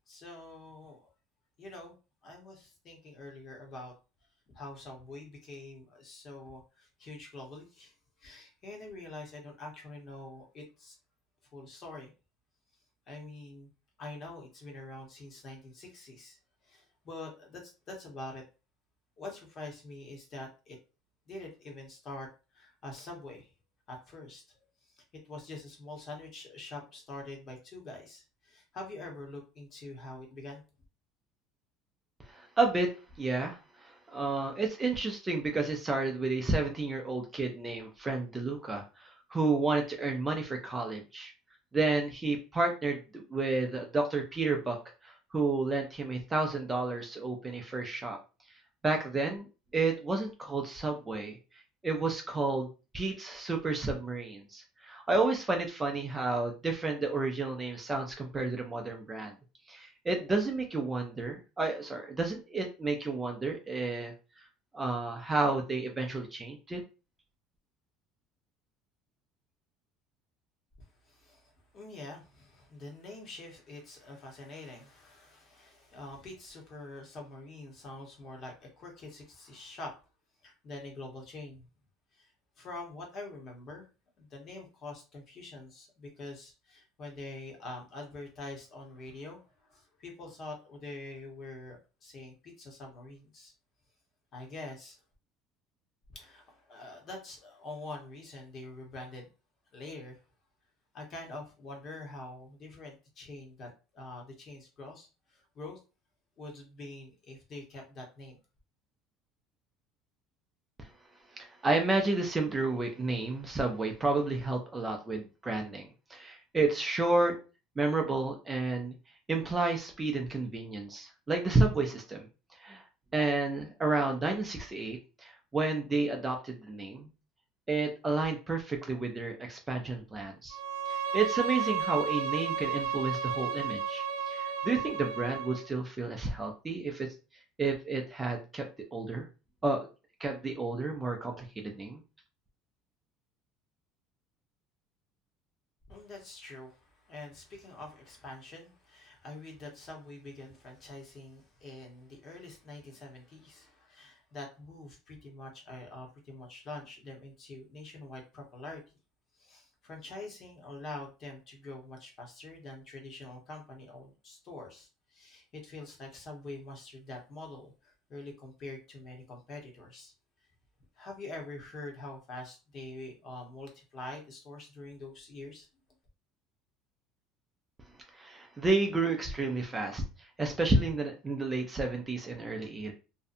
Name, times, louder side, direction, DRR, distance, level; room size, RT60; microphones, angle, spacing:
voice 1, 0.1-1.1 1.6-1.9 2.2-3.9 4.5-11.0 11.5-12.1 13.1-13.7 14.0-16.4 16.6-18.4 19.2-20.8 21.3-23.5 23.9-24.6 24.9-30.6 70.8-80.0 80.4-81.7 82.1-83.9 84.2-93.5 94.3-95.0 96.1-99.3 99.7-100.2 100.9-105.8 106.4-108.4 145.9-158.8 159.4-170.1 171.0-175.7, left 2 dB, 40° left, 1 dB, 1.0 m, -46 dB
voice 2, 32.3-32.9 33.2-41.3 41.7-44.8 45.0-48.2 48.8-49.5 49.7-52.7 52.9-59.3 59.7-64.1 64.7-66.8 110.8-110.9 111.3-117.4 117.8-118.9 119.3-122.3 122.5-122.8 123.1-127.1 127.7-130.6 130.9-137.1 137.6-139.3 139.6-139.8 140.2-142.0 178.1-182.9, right 3 dB, 15° right, 2 dB, 0.5 m, -31 dB
Bowed string instrument, 130.5-135.7, right 7 dB, 85° right, 0.3 m, -33 dB
2.7 x 2.2 x 2.5 m, 0.32 s
cardioid pair, 135°, 0 cm